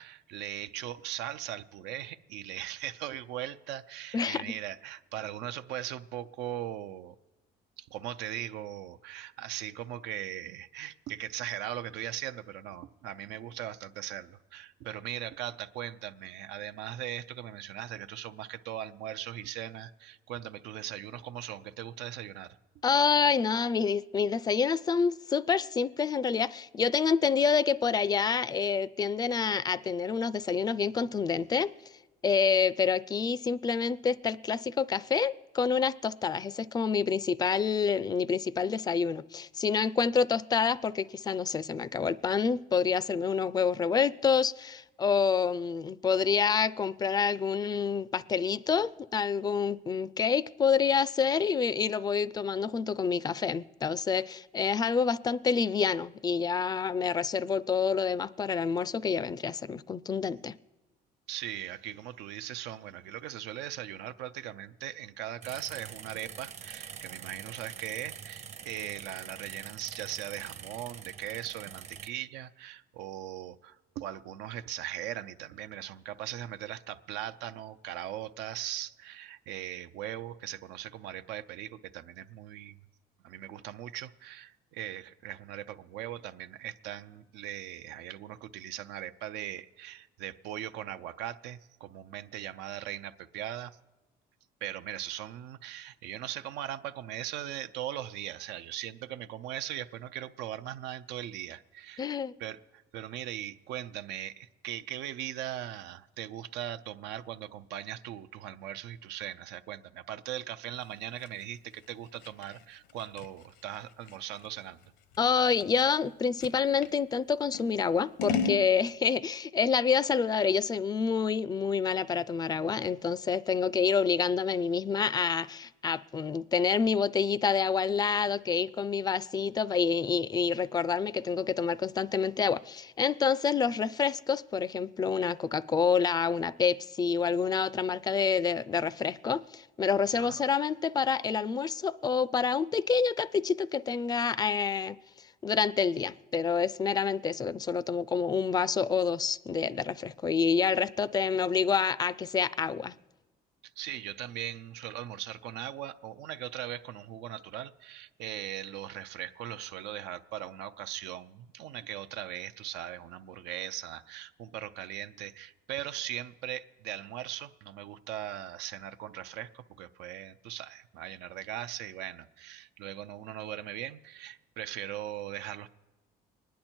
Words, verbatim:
le echo salsa al puré y le, le doy vuelta. Y mira, para algunos eso puede ser un poco, ¿cómo te digo? Así como que, que, que exagerado lo que estoy haciendo, pero no, a mí me gusta bastante hacerlo. Pero mira, Cata, cuéntame, además de esto que me mencionaste, que estos son más que todo almuerzos y cenas, cuéntame, ¿tus desayunos cómo son? ¿Qué te gusta desayunar? Ay, no, mis, dis- mis desayunos son súper simples en realidad. Yo tengo entendido de que por allá eh, tienden a, a tener unos desayunos bien contundentes, eh, pero aquí simplemente está el clásico café con unas tostadas. Ese es como mi principal, mi principal desayuno. Si no encuentro tostadas, porque quizá, no sé, se me acabó el pan, podría hacerme unos huevos revueltos o mm, podría comprar algún pastelito, algún mm, cake podría hacer y, y lo voy tomando junto con mi café. Entonces es algo bastante liviano y ya me reservo todo lo demás para el almuerzo que ya vendría a ser más contundente. Sí, aquí como tú dices son, bueno, aquí lo que se suele desayunar prácticamente en cada casa es una arepa, que me imagino sabes qué es, eh, la, la rellenan ya sea de jamón, de queso, de mantequilla, o, o algunos exageran y también, mira, son capaces de meter hasta plátano, caraotas, eh, huevo, que se conoce como arepa de perico, que también es muy, a mí me gusta mucho. Eh, es una arepa con huevo, también están, le, hay algunos que utilizan arepa de, de pollo con aguacate, comúnmente llamada reina pepiada. Pero mira, esos son, yo no sé cómo harán para comer eso de todos los días. O sea, yo siento que me como eso y después no quiero probar más nada en todo el día. Pero, pero mira, y cuéntame, ¿qué, qué bebida te gusta tomar cuando acompañas tu- tus almuerzos y tus cenas? O sea, cuéntame, aparte del café en la mañana que me dijiste, ¿qué te gusta tomar cuando estás almorzando o cenando? Hoy yo principalmente intento consumir agua porque es la vida saludable. Yo soy muy, muy mala para tomar agua, entonces tengo que ir obligándome a mí misma a, a, mm, tener mi botellita de agua al lado, que ir con mi vasito pa- y, y- y recordarme que tengo que tomar constantemente agua. Entonces los refrescos, por ejemplo, una Coca-Cola, una Pepsi o alguna otra marca de, de de refresco, me los reservo Ajá. solamente para el almuerzo o para un pequeño caprichito que tenga eh, durante el día. Pero es meramente eso, solo tomo como un vaso o dos de, de refresco y ya el resto te, me obligo a, a que sea agua. Sí, yo también suelo almorzar con agua o una que otra vez con un jugo natural. Eh, los refrescos los suelo dejar para una ocasión, una que otra vez, tú sabes, una hamburguesa, un perro caliente, pero siempre de almuerzo. No me gusta cenar con refrescos porque después, tú sabes, me va a llenar de gases y bueno, luego no- uno no duerme bien. Prefiero dejarlos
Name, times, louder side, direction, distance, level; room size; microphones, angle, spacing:
voice 1, 0.0-7.1 7.8-22.6 61.3-82.8 83.2-93.8 94.6-102.1 102.4-114.8 140.1-140.4 153.8-175.7, right 12 dB, 90° right, 0.5 m, -39 dB
voice 2, 4.1-4.5 22.8-31.7 32.2-60.5 102.0-102.3 115.2-145.0 145.4-152.9, left 6 dB, 25° left, 0.4 m, -28 dB
sound 1, 65.4-72.1, right 7 dB, 40° right, 0.7 m, -45 dB
Scissors, 110.8-117.0 117.5-118.7, left 5 dB, 85° left, 1.0 m, -36 dB
24.0 x 10.5 x 4.4 m
cardioid pair, 110°, 17 cm